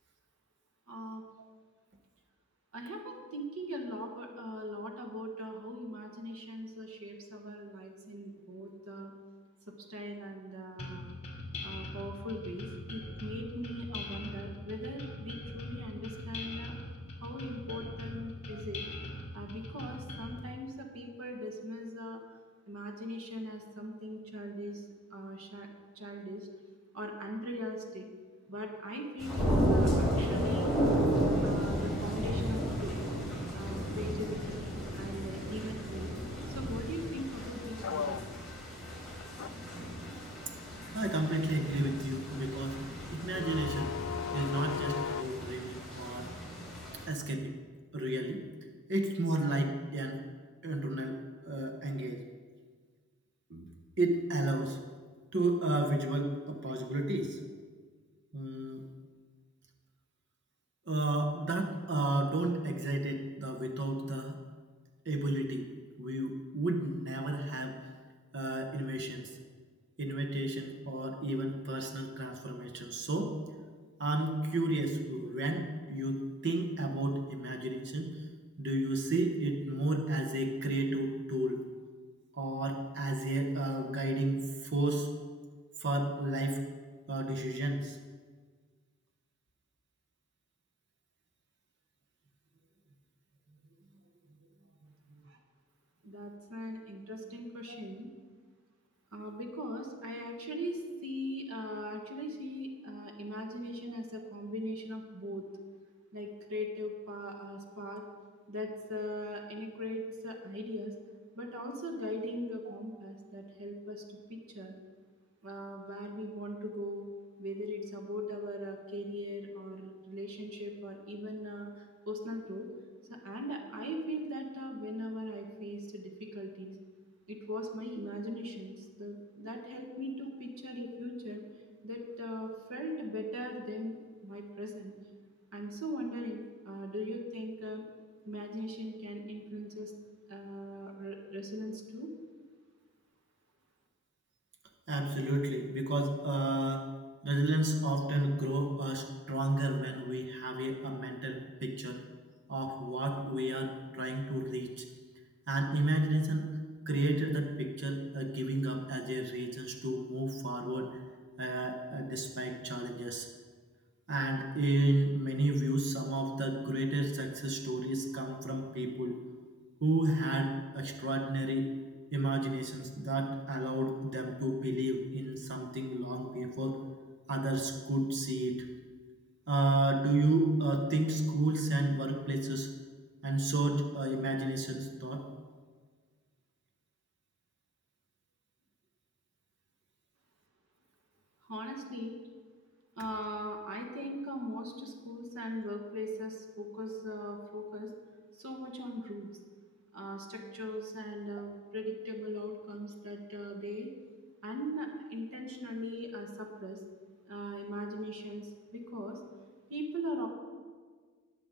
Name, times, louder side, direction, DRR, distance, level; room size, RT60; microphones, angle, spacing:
voice 1, 0.9-1.2 2.7-9.1 9.7-11.1 11.6-16.7 17.2-18.8 19.3-22.2 22.7-24.8 25.1-25.7 25.9-26.5 26.9-28.1 28.5-30.7 31.4-33.0 33.5-36.1 36.5-38.2 96.0-98.1 99.1-105.5 106.1-108.0 108.5-110.9 111.3-114.0 114.3-114.7 115.4-117.1 117.4-122.7 123.1-126.7 127.3-131.4 131.8-134.0 134.2-134.9 135.5-137.8 138.2-139.9 140.3-142.1 191.4-192.1 193.0-197.9 198.3-199.3 199.9-203.9 204.4-206.8 207.3-209.2 209.7-210.3, equal, 75° right, 2 dB, 1.6 m, -40 dB
sound 1, 10.8-20.4, left 1 dB, 30° left, 1.8 m, -42 dB
sound 2, 29.2-47.0, equal, ahead, 4.0 m, -34 dB
sound 3, 37.7-45.2, left 7 dB, 70° left, 0.3 m, -38 dB
voice 2, 40.9-42.8 43.1-43.9 44.3-46.3 47.0-47.5 47.9-48.4 48.9-50.2 50.6-52.2 53.5-53.7 54.0-54.8 55.3-57.4 58.3-58.8 60.9-64.3 65.0-65.7 66.0-67.8 68.3-69.3 70.0-73.3 74.0-78.1 78.6-81.6 82.4-85.1 85.8-86.6 87.1-88.0 112.7-112.8 144.9-146.9 147.2-152.0 152.5-154.8 155.5-156.5 156.9-160.9 161.4-163.3 164.1-169.2 169.8-171.7 172.1-176.8 177.3-178.5 179.5-182.7 183.2-185.2, right 1 dB, 50° right, 3 dB, 1.1 m, -32 dB
19.0 x 6.8 x 3.8 m, 1.5 s
head